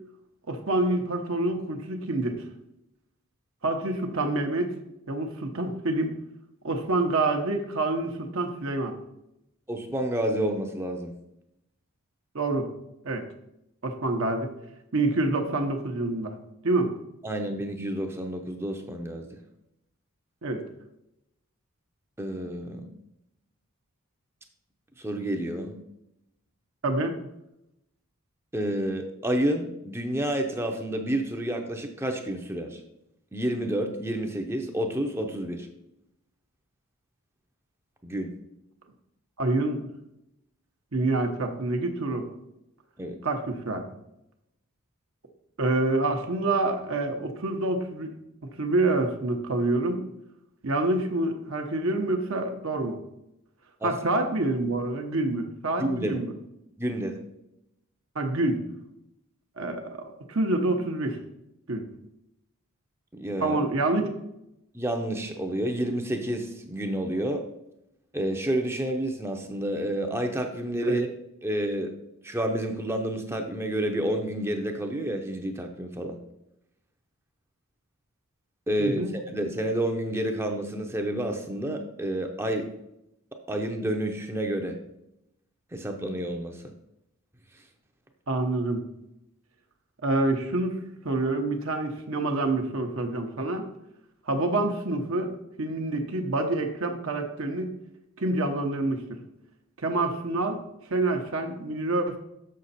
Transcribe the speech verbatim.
Osmanlı İmparatorluğu'nun kurucusu kimdir? Fatih Sultan Mehmet, Yavuz Sultan Selim, Osman Gazi, Kanuni Sultan Süleyman. Osman Gazi olması lazım. Doğru. Evet. Osman Gazi. bin iki yüz doksan dokuz yılında. Değil mi? Aynen bin iki yüz doksan dokuzda Osman Gazi. Evet. Ee, soru geliyor. Tabii. Ee, ayın dünya etrafında bir turu yaklaşık kaç gün sürer? yirmi dört, yirmi sekiz, otuz, otuz bir. Gün. Ayın dünya etrafındaki turu evet. Kaç gün sürer? Ee, aslında e, otuz ile otuz bir arasında kalıyorum. Yanlış mı hareket ediyorum yoksa doğru mu? Ha, saat mi dedim bu arada? Gün mü? Saat gün mi gün mü? Gün dedim. Ha gün. Ee, otuz ya da otuz bir gün. Ya, tamam, yanlış. Yanlış oluyor. yirmi sekiz gün oluyor. Ee, şöyle düşünebilirsin aslında. Ee, ay takvimleri e, şu an bizim kullandığımız takvime göre bir on gün geride kalıyor ya, hicri takvim falan. Ee, senede, senede on gün geri kalmasının sebebi aslında e, ay ayın dönüşüne göre hesaplanıyor olması. Anladım. Ee, şunu soruyorum. Bir tane sinemadan bir soru soracağım sana. Hababam Sınıfı filmindeki Badi Ekrem karakterini kim canlandırmıştır? Kemal Sunal, Şener Şen, Münir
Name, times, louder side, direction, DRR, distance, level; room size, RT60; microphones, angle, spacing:
voice 1, 0.5-2.4 3.6-4.7 5.1-6.1 6.6-8.9 12.3-12.7 13.0-13.2 13.8-14.5 14.9-16.3 16.6-16.9 20.4-20.6 26.8-27.1 39.4-39.8 40.9-42.3 43.2-43.8 45.6-48.1 48.6-50.0 50.6-53.0 53.8-56.3 58.1-58.6 59.6-61.2 61.7-61.8 63.4-64.1 70.8-71.0 78.8-79.1 88.3-88.8 90.0-90.8 91.0-93.7 94.3-95.3 95.6-97.7 98.2-99.2 99.8-100.6 100.9-102.2, right 2 dB, 65° right, 4 dB, 0.9 m, -27 dB
voice 2, 9.7-11.1 17.2-19.4 22.2-22.9 25.0-25.7 28.5-32.8 33.3-35.7 38.0-38.3 43.0-43.2 53.8-53.9 55.8-56.2 56.8-57.2 63.1-63.6 64.7-67.4 68.1-71.1 71.4-71.9 72.2-76.2 78.7-82.7 83.5-84.8 85.7-86.6, right 1 dB, 10° right, 4 dB, 0.6 m, -29 dB
6.8 x 6.4 x 4.1 m, 0.84 s
head